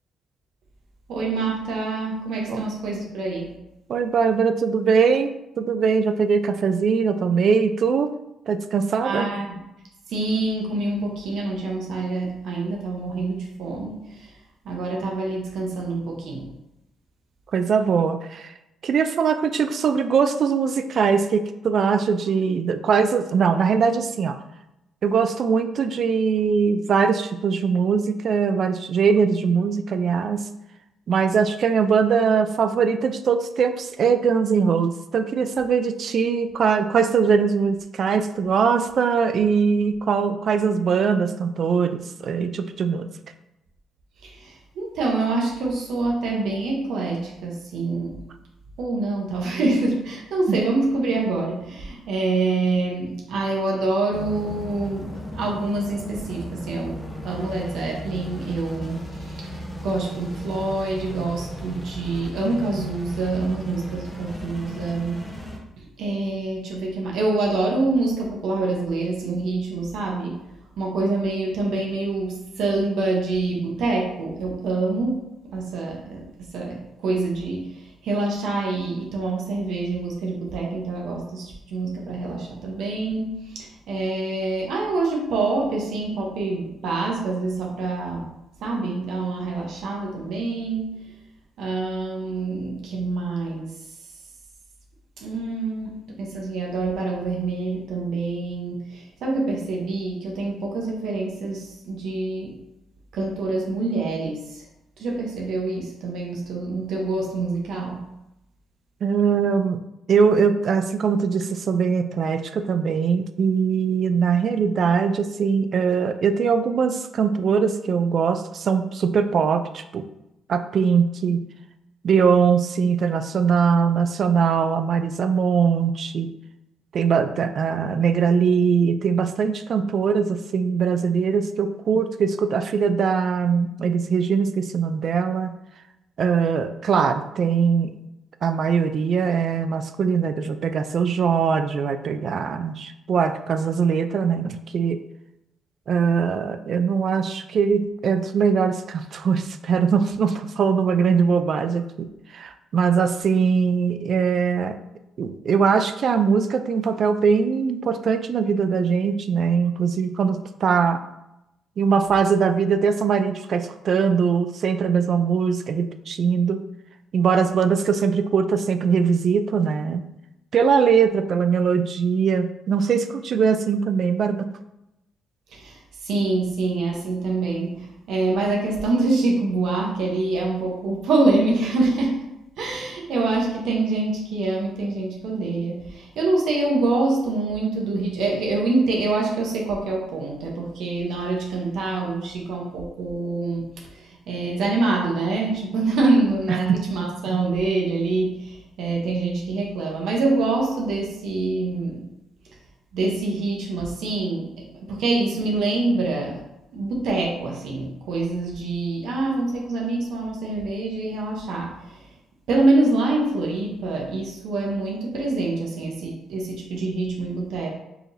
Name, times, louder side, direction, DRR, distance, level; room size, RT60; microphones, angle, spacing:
voice 1, 1.1-3.6 9.0-9.6 10.1-14.3 14.6-16.5 44.2-48.2 48.8-65.3 65.8-70.4 70.8-75.2 75.5-88.3 88.6-91.1 91.6-93.7 95.2-102.6 103.1-104.6 105.0-108.1 175.5-182.3 182.6-202.0 202.9-206.4 206.7-212.0 212.5-217.7, right 3 dB, 80° right, -1 dB, 0.7 m, -26 dB
voice 2, 3.9-8.1 8.5-9.3 17.5-18.5 18.8-24.4 25.0-30.4 31.1-43.1 50.5-50.6 109.0-109.8 110.1-120.0 120.5-121.4 122.0-126.3 126.9-135.5 136.2-137.9 138.4-145.0 145.9-152.1 152.3-154.8 155.2-161.0 161.8-166.6 167.1-170.1 170.5-174.5 196.7-196.8, right 6 dB, 55° right, 10 dB, 0.3 m, -21 dB
sound 1, 54.1-65.6, equal, 10° left, 0.8 m, -36 dB
4.7 x 3.1 x 2.6 m, 0.89 s
cardioid pair, 90°, 0 cm